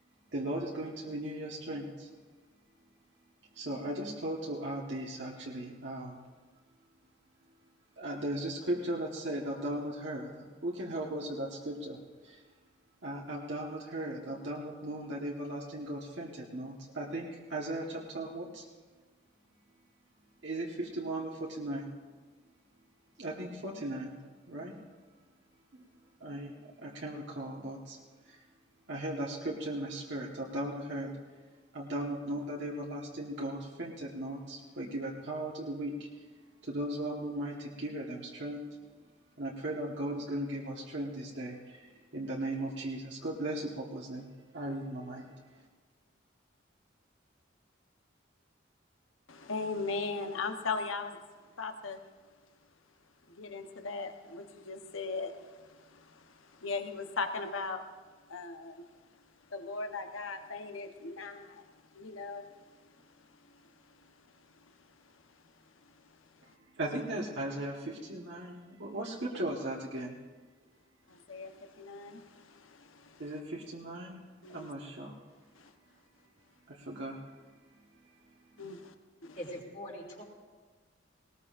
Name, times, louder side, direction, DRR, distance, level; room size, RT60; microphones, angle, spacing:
voice 1, 0.3-2.1 3.5-6.2 8.0-12.4 13.0-18.6 20.4-21.9 23.2-24.1 24.5-24.8 26.2-28.0 28.2-28.4 28.9-31.1 31.7-36.1 36.6-38.6 39.4-44.3 44.5-45.3 45.5-45.6 66.6-70.1 73.2-74.2 74.5-75.1 76.7-77.2, right 1 dB, 65° right, -3 dB, 1.3 m, -37 dB
voice 2, 49.3-51.2 51.6-52.0 53.3-57.9 58.3-58.8 59.5-64.1 65.0-65.1 65.8-65.9 71.1-73.2 74.4-74.7 75.6-75.7 78.6-78.9 79.2-79.4, left 4 dB, 90° left, 6 dB, 1.0 m, -39 dB
voice 3, 79.4-80.2, equal, 35° left, -2 dB, 2.7 m, -42 dB
19.5 x 19.5 x 2.5 m, 1.4 s
head